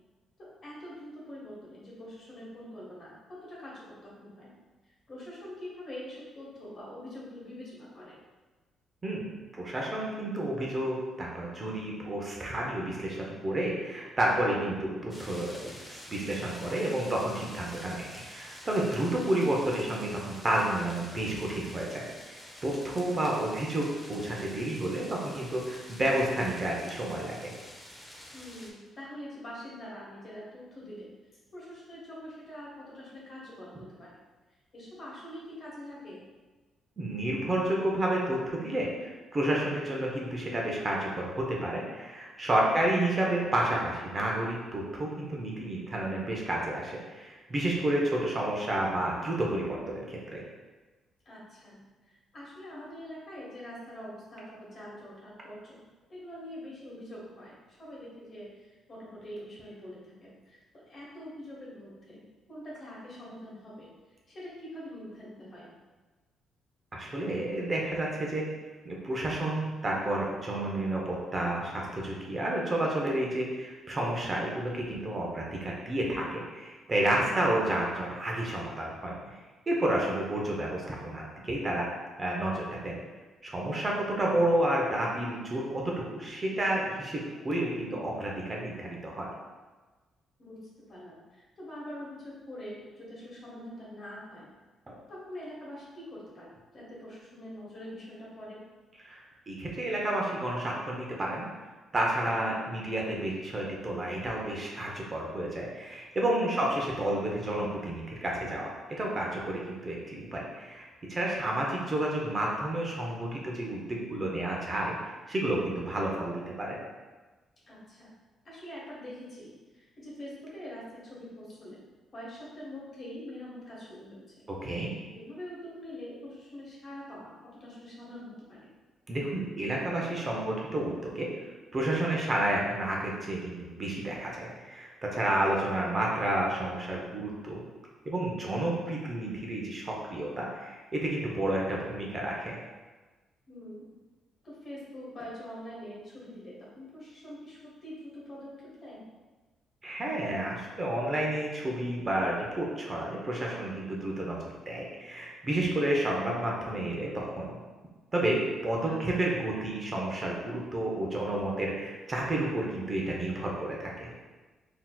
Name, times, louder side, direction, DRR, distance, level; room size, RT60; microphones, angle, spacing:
voice 1, 0.4-4.5 4.9-8.2 16.8-16.9 28.3-31.1 31.5-34.1 34.7-36.2 42.5-42.8 51.2-55.8 56.1-63.9 64.3-65.7 90.4-90.6 90.9-94.5 95.1-98.6 106.4-106.7 117.7-118.1 118.4-121.8 122.1-124.5 125.1-127.3 127.6-128.7 135.3-135.7 143.5-143.9 144.4-149.0 158.9-159.2, left 1 dB, 45° left, -5 dB, 1.3 m, -44 dB
voice 2, 9.5-27.5 37.0-50.4 66.9-68.4 68.8-79.4 79.7-81.9 82.2-83.0 83.4-89.3 94.9-95.0 99.0-101.4 101.9-116.8 124.5-124.9 129.1-131.3 131.7-137.6 138.1-142.6 149.8-154.4 154.7-157.6 158.1-164.1, right 1 dB, 30° right, -2 dB, 0.6 m, -30 dB
sound 1, 15.1-28.7, left 1 dB, 15° left, 0.6 m, -49 dB
3.8 x 2.8 x 2.2 m, 1.2 s
cardioid pair, 90°, 0 cm